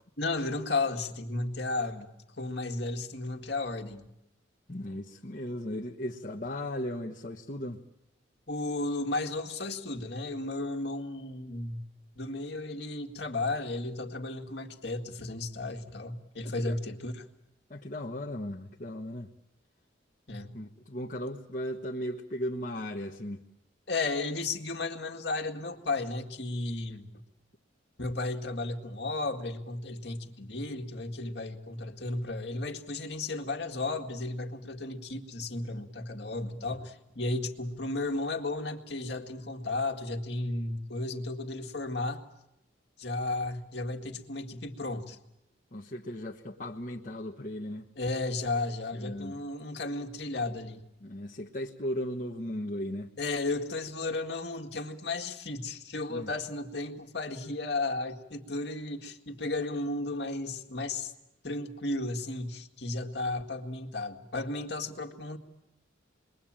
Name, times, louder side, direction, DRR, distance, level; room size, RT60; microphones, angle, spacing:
voice 1, 0.2-2.1 2.4-4.1 8.5-11.8 12.2-17.2 20.3-20.5 23.9-27.1 28.0-42.2 43.0-45.2 48.0-50.8 53.2-61.1 61.4-65.4, left 2 dB, 60° left, 4 dB, 2.0 m, -34 dB
voice 2, 4.7-7.8 16.4-16.8 17.7-19.3 20.5-23.4 45.7-47.8 48.9-49.4 51.0-53.1 56.1-56.3, left 1 dB, 40° left, -2 dB, 1.2 m, -36 dB
28.5 x 22.0 x 8.8 m, 0.89 s
head